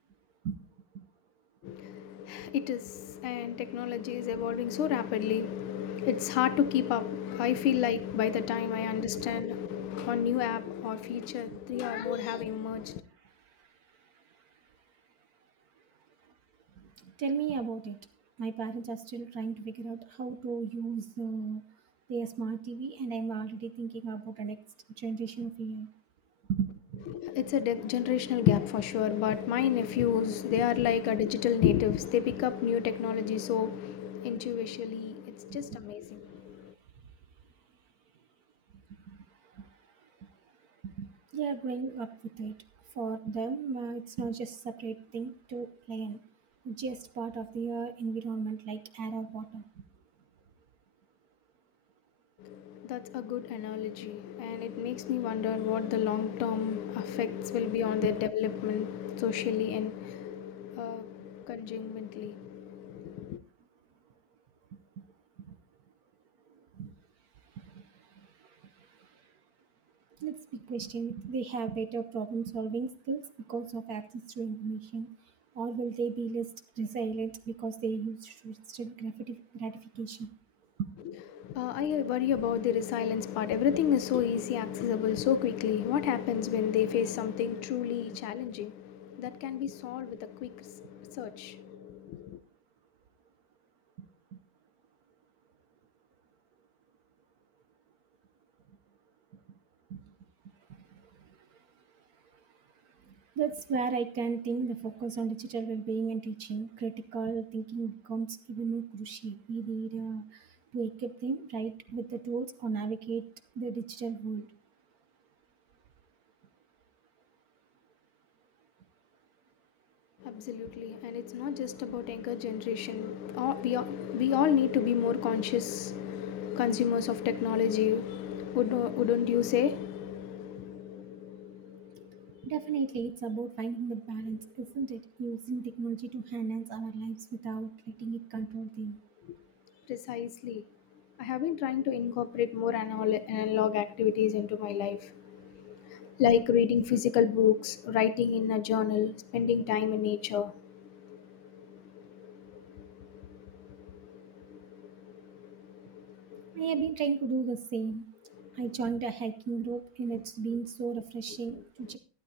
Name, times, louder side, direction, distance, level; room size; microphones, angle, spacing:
voice 1, 1.6-13.0 27.1-36.7 52.4-63.4 81.3-92.4 120.2-132.3 139.9-140.6 141.2-156.6, left 9 dB, 80° left, 1.5 m, -30 dB
voice 2, 16.8-18.0 18.4-21.6 22.1-24.6 25.0-25.9 26.5-27.1 39.0-39.3 39.5-39.7 40.8-42.5 42.9-46.2 46.6-49.8 65.5-65.6 66.7-66.9 67.6-67.8 68.1-69.1 70.2-75.1 75.5-76.5 76.8-80.3 80.8-81.2 94.0-94.1 94.3-94.4 99.9-100.0 100.8-101.1 103.1-113.2 113.6-114.5 132.4-139.0 156.5-158.0 158.5-162.0, right 5 dB, 60° right, 1.0 m, -35 dB
14.5 x 12.0 x 2.7 m
omnidirectional pair, 2.3 m